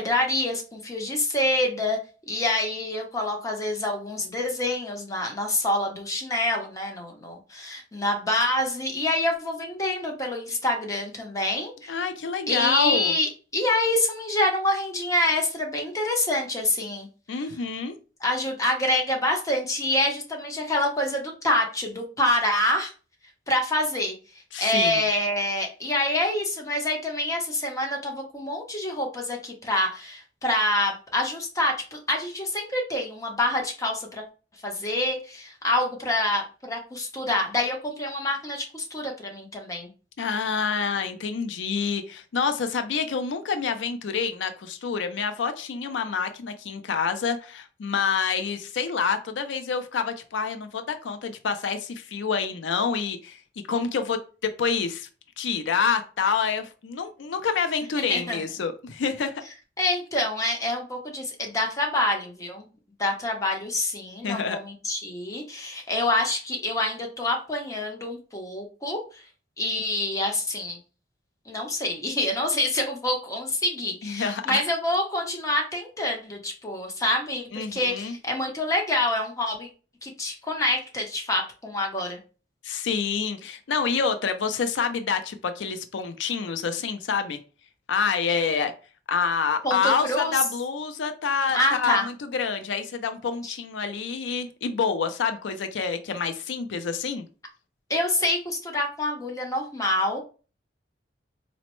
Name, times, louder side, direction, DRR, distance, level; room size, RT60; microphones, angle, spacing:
voice 1, 0.0-2.0 2.3-11.9 12.5-17.1 18.2-22.9 23.5-24.1 24.6-34.2 34.6-39.9 58.1-58.4 59.8-62.6 63.0-69.2 69.6-70.8 71.5-79.7 80.0-82.2 89.6-90.3 91.5-92.1 93.4-93.5 97.9-100.2, left 1 dB, 20° left, 1 dB, 0.7 m, -26 dB
voice 2, 11.9-13.1 17.3-18.0 24.5-25.0 40.2-53.4 53.7-55.1 55.4-59.4 64.2-64.6 74.0-74.6 77.5-78.2 82.6-87.4 87.9-88.7 89.1-97.3, left 5 dB, 90° left, 9 dB, 0.4 m, -27 dB
4.1 x 2.0 x 3.0 m, 0.35 s
head